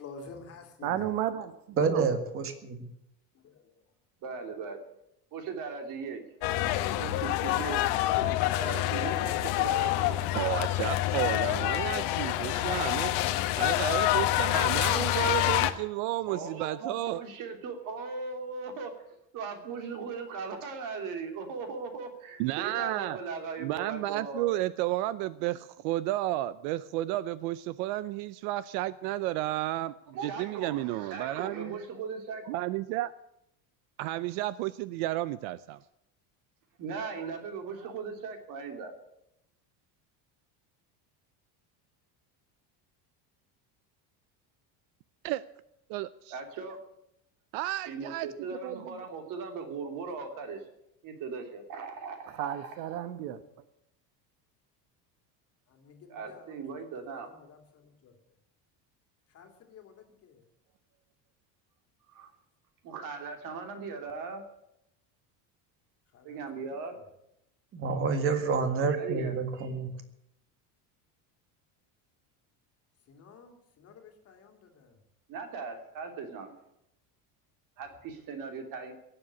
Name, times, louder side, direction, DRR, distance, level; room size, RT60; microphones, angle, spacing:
voice 1, 0.0-1.1 3.3-3.6 55.7-56.6 57.1-58.1 59.3-60.4 66.1-66.4 73.1-75.0, left 4 dB, 35° left, 5 dB, 2.4 m, -50 dB
voice 2, 0.8-2.1 52.4-53.4, right 11 dB, 90° right, 12 dB, 1.4 m, -33 dB
voice 3, 1.8-2.9 67.7-69.9, right 5 dB, 30° right, 8 dB, 1.8 m, -28 dB
voice 4, 4.2-4.8 5.3-6.2 6.9-7.9 8.6-10.2 16.3-19.0 19.3-24.5 30.1-32.5 36.8-38.9 46.3-46.8 47.8-50.6 51.0-53.0 56.1-57.3 62.1-62.3 62.8-64.4 66.2-67.0 68.9-69.7 75.3-76.5 77.8-79.0, right 5 dB, 45° right, 6 dB, 2.9 m, -38 dB
sound 1, 6.4-15.7, left 15 dB, 60° left, 1.2 m, -27 dB
voice 5, 10.3-13.2 13.5-17.2 22.4-23.2 23.6-31.8 32.5-33.1 34.0-35.8 45.2-45.4 45.9-46.3 47.5-48.9, right 16 dB, 75° right, 17 dB, 0.7 m, -32 dB
17.5 x 7.9 x 9.7 m, 0.81 s
cardioid pair, 180°, 44 cm